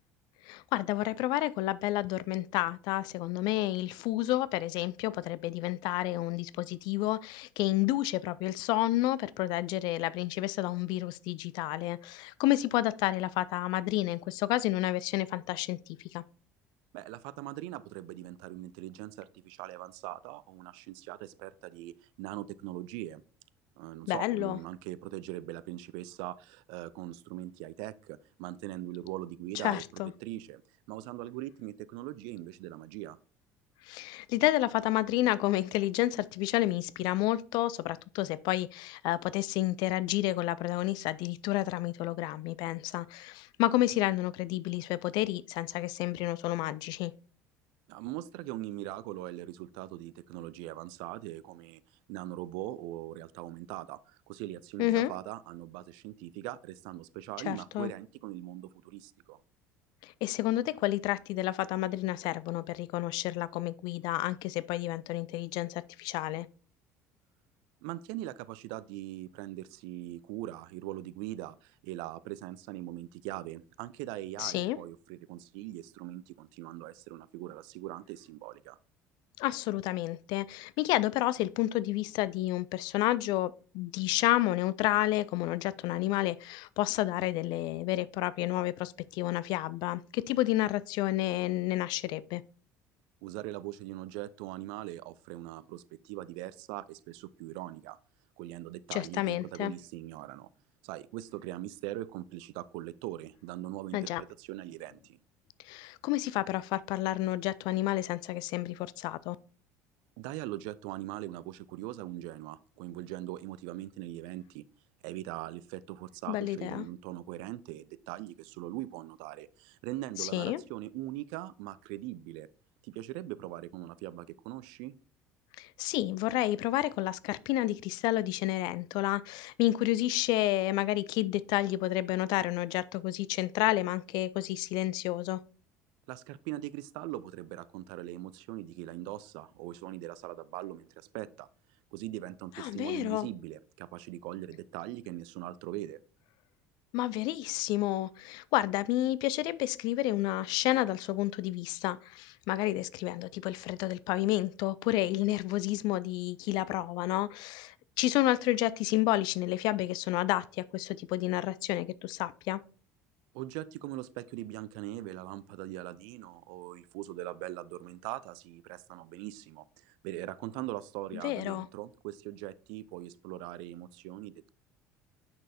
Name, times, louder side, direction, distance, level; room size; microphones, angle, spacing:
voice 1, 0.4-15.8 16.1-16.2 24.1-24.6 29.5-30.1 33.8-47.1 54.8-55.1 57.4-57.9 60.0-66.5 74.4-74.8 79.4-92.4 98.9-99.7 103.9-104.2 105.6-109.4 116.3-116.9 120.2-120.6 125.6-135.4 142.6-143.3 146.9-162.6 171.2-171.7, left 16 dB, 60° left, 0.4 m, -30 dB
voice 2, 16.9-23.2 23.8-29.8 30.2-30.6 30.9-33.2 47.9-51.8 52.1-59.4 67.8-78.8 93.2-98.0 98.4-100.5 100.8-105.2 110.2-114.7 115.0-122.5 122.8-124.9 136.1-141.5 141.9-146.0 163.3-174.5, right 15 dB, 65° right, 0.4 m, -41 dB
8.6 x 6.1 x 2.7 m
hypercardioid pair, 65°, 8 cm